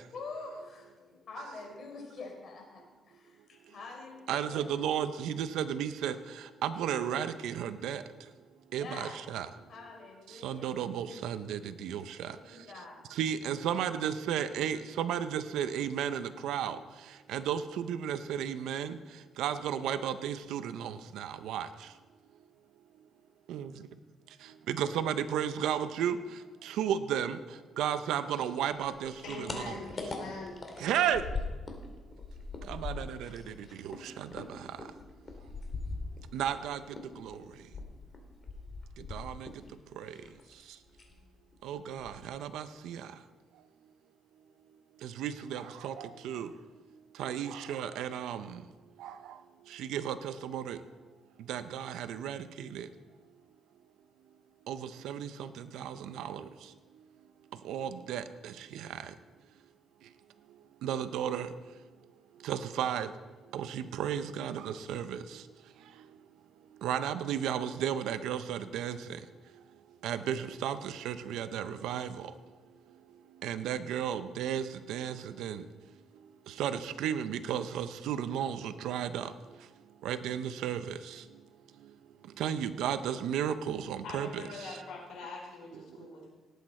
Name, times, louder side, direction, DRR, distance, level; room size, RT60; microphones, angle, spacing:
voice 1, 0.1-4.7 8.8-9.2 9.7-10.7 11.1-11.3 12.2-12.9, left 3 dB, 55° left, 0 dB, 4.2 m, -46 dB
voice 2, 4.3-6.2 6.6-8.0 8.7-9.5 10.4-12.3 13.2-16.8 17.3-19.0 19.4-21.7 23.5-23.7 24.7-26.2 26.6-27.4 27.8-29.8 30.8-31.2 32.7-33.5 33.8-34.4 36.3-36.8 37.2-37.4 39.1-39.5 40.0-40.1 41.6-43.0 45.0-46.5 47.2-48.5 49.0-49.1 49.7-50.8 51.5-52.9 54.7-56.4 57.7-58.9 60.8-61.5 62.4-63.1 63.5-65.2 66.8-69.0 70.0-72.1 73.4-75.6 76.6-79.3 80.0-81.0 82.4-84.8, right 9 dB, 85° right, 11 dB, 0.6 m, -33 dB
sound 1, 28.8-31.9 32.1-36.6 36.9-39.7 39.9-40.6 40.9-41.2 41.5-41.6 41.9-42.5, left 3 dB, 40° left, 2.4 m, -41 dB
voice 3, 29.2-30.6 84.0-86.3, left 3 dB, 85° left, -2 dB, 4.7 m, -43 dB
18.0 x 8.3 x 4.3 m, 1.3 s
cardioid pair, 90°, 0 cm